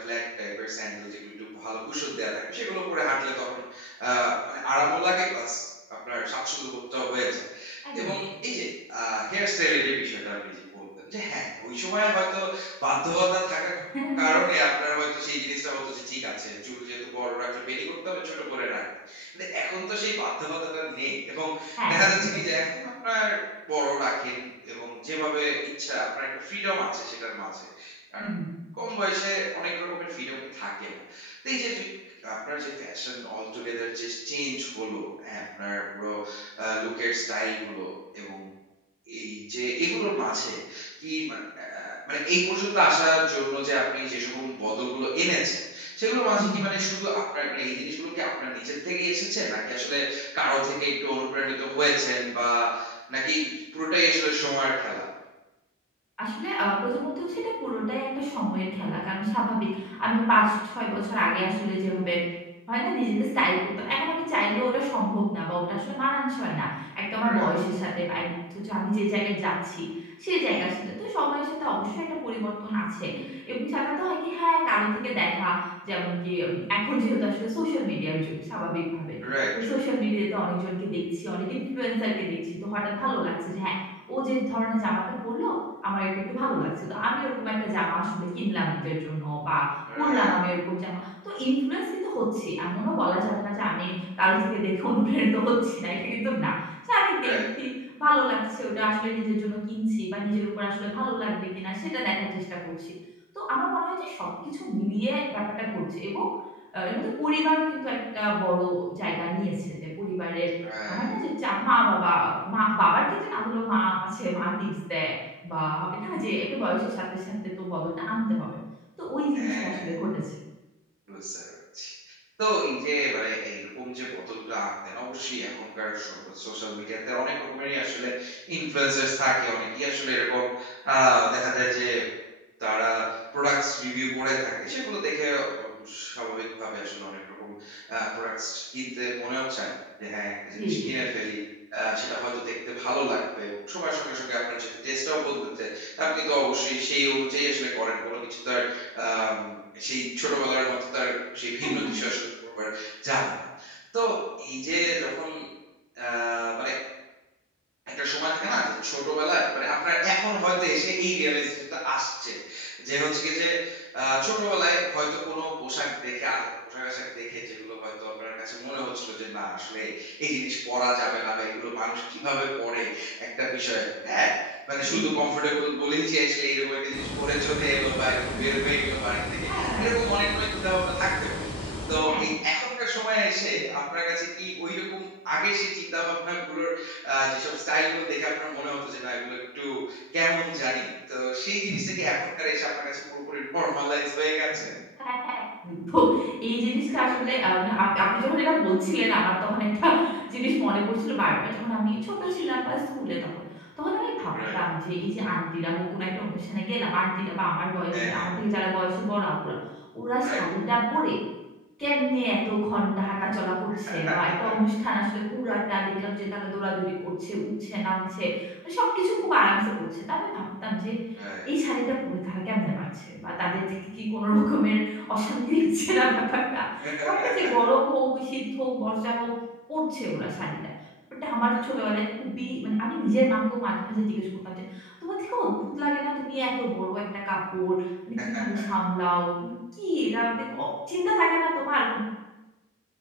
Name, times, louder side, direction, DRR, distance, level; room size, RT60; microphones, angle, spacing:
voice 1, 0.0-5.7 6.1-13.7 14.2-18.8 19.1-28.3 28.8-31.8 32.2-37.9 38.1-38.5 39.1-55.0 67.2-67.5 70.5-70.6 79.2-79.5 89.9-90.3 93.5-93.6 97.2-97.4 110.6-111.0 119.3-119.9 121.1-121.9 122.4-132.0 132.6-139.7 140.0-141.4 141.7-148.2 148.4-155.4 155.9-156.7 158.0-179.2 179.5-194.7 197.0-197.3 202.2-202.5 204.3-204.6 207.9-208.3 210.2-210.4 213.9-214.2 221.2-221.5 226.8-227.5 231.5-231.6 238.3-238.6, right 1 dB, 55° right, -7 dB, 0.6 m, -28 dB
voice 2, 13.9-14.2 21.8-22.4 28.2-28.5 46.3-46.6 56.2-62.2 62.7-79.2 79.5-83.7 84.1-85.6 85.8-89.7 89.9-97.7 98.0-102.9 103.3-104.3 104.6-106.3 106.7-110.5 110.9-115.1 115.4-118.5 119.0-120.2 140.5-140.9 151.6-152.0 174.9-175.0 178.3-178.4 179.5-179.9 181.8-182.2 191.7-191.8 195.0-209.6 209.9-211.2 211.8-229.3 229.7-230.6 231.2-242.0, equal, ahead, -9 dB, 1.1 m, -27 dB
sound 1, 176.9-182.0, left 1 dB, 25° left, 0.4 m, -34 dB
2.7 x 2.4 x 3.4 m, 0.99 s
head